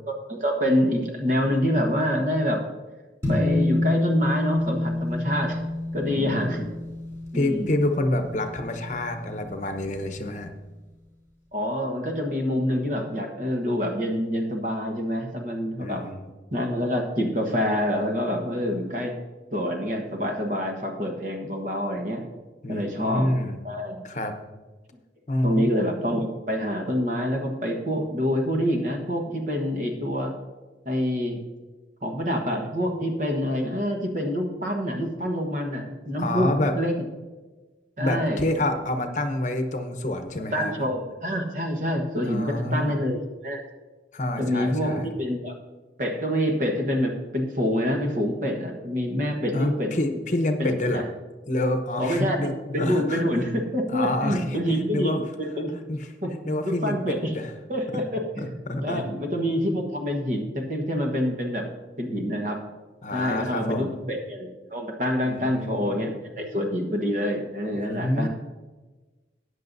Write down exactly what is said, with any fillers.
ก็มันก็เป็นอีกแนวหนึ่งที่แบบว่าได้แบบไปอยู่ใกล้ต้นไม้เนาะสัมผัสธรรมชาติก็ดีอย่างพี่พี่เป็นคนแบบรักธรรมชาติอะไรประมาณนี้เลยใช่ไหมฮะอ๋อมันก็จะมีมุมหนึ่งที่แบบอยากเออดูแบบเย็นเย็นสบายใช่ไหมถ้ามันอืแบบมนั่งแล้วก็จิบกาแฟแล้วก็แบบเอออยู่ใกล้สวนเงี้ยสบายสบายฟังเปิดเพลงเบาๆอะไรเงี้ยอืก็เลยชอบมใช่ครับอืมตรงนี้ก็เลยแบบต้องแบบไปหาต้นไม้แล้วก็ไปพวกดูไอ้พวกนี้อีกนะพวกที่เป็นไอ้ตัวไอ้ของประดับอะพวกที่เป็นอะไรนะที่เป็นรูปปั้นอะรูปปั้นโรมันอะอ๋อน้ำพุแบบเล็กๆใช่ แบบที่เอาเอามาตั้งไว้ตรงสวนใช่ไหมฮะตั้งโชว์อ่าใช่ใช่สวนอ๋หินก็จะตั้งได้อเลยใช่ไหมอ่าจะมีใช่ใช่พวกที่เป็นแบบเป็ดก็มีเป็ดที่เป็นแบบเป็นฝูงเลยนะเป็นฝูงเป็ดอ่ะมีแม่เป็ดอ๋อลูกเป็ดพี่พี่เลี้ยงเป็ดด้วยเหรอเป็นใหญ่แล้วอ๋อ อ๋อไม่ใช่ นึกเป็นหุ่นเป็นหุ่น อ๋อโอเค บางทีไม่มีนึกว่าเป็นเป็นนึกว่ารูปพี่เลี้ยงเป็ด ปั้นเป็ด ใช่มันจะมีที่มันทำเป็นหินที่ที่ที่มันเป็นเป็นแบบเป็นหินนะครับอ่าใช่เขาครับผมทำเป็นรูปเป็ดกันเขาเอามาตั้งตั้งอืตั้งโชว์อย่างเงี้ยมในสวนหินพอดีเลยเออนั่นแหละก็ อืม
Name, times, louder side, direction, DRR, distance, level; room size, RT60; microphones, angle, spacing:
voice 1, 0.1-2.6 3.3-5.6 5.9-6.7 7.3-7.7 11.5-16.0 16.5-19.1 19.5-22.2 22.7-24.0 25.4-30.3 30.8-31.4 32.0-36.9 38.0-38.5 40.5-43.6 44.4-45.5 46.0-49.9 50.6-51.0 52.0-55.2 55.6-55.8 56.2-57.3 57.7-58.1 58.3-61.7 62.0-62.6 63.1-68.3, equal, 45° right, 2 dB, 1.2 m, -26 dB
sound 1, 3.2-9.8, left 1 dB, 15° right, 3.5 m, -28 dB
voice 2, 6.0-6.5 7.3-10.5 15.8-16.2 22.6-23.6 24.0-24.3 25.3-25.7 36.2-36.8 38.0-40.9 42.2-43.0 44.1-45.1 49.5-51.0 51.5-53.4 53.9-55.2 55.7-56.0 56.5-57.5 57.9-58.0 58.4-59.0 63.0-64.1 65.2-66.0 67.7-68.3, left 1 dB, 40° left, 6 dB, 0.9 m, -28 dB
14.0 x 9.5 x 2.6 m, 1.2 s
head